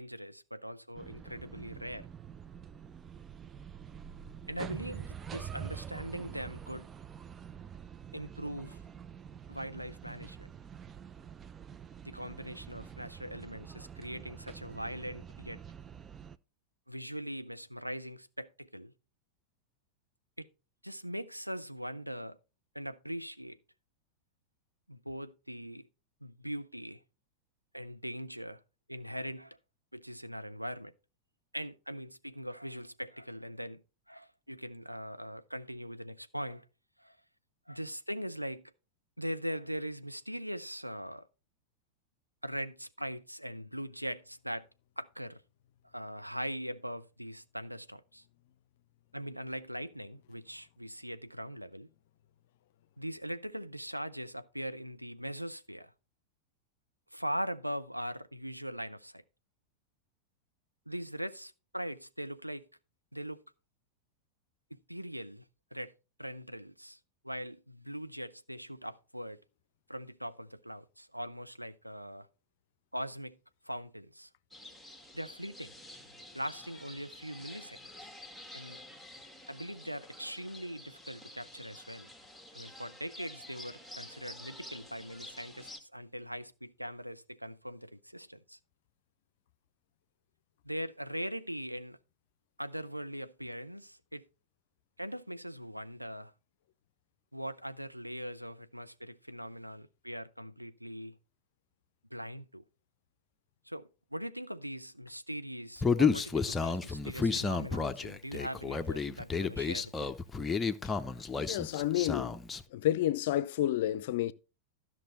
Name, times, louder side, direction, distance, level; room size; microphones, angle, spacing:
voice 1, 0.0-2.1 4.5-6.9 8.1-8.8 9.5-10.5 12.0-15.6 16.9-18.9 20.4-20.5 20.8-22.4 22.7-23.6 24.9-25.9 26.2-27.0 27.7-28.6 28.9-29.6 29.9-30.9 31.5-33.8 34.1-36.6 37.0-37.2 37.7-38.6 39.2-41.3 42.4-44.7 45.0-45.4 45.9-48.2 49.1-51.9 53.0-55.9 57.1-59.2 60.9-62.7 63.1-63.4 64.7-65.5 65.7-65.9 66.2-67.0 67.2-69.4 69.9-72.3 72.9-73.4 73.6-74.3 75.1-75.7 76.3-78.1 78.5-78.8 79.5-82.1 82.5-88.6 90.6-92.0 92.6-94.3 95.0-96.3 97.3-101.2 102.1-102.6 103.7-110.1, equal, 90° right, 0.7 m, -41 dB
sound 1, 1.0-16.4, right 8 dB, 20° right, 0.4 m, -46 dB
sound 2, 74.5-85.8, left 1 dB, 5° right, 1.6 m, -50 dB
Human voice, 105.8-112.6, left 5 dB, 15° left, 0.7 m, -31 dB
voice 2, 111.4-112.4 112.7-114.3, left 13 dB, 55° left, 0.5 m, -30 dB
13.0 x 6.1 x 4.2 m
figure-of-eight pair, 90°, 0 cm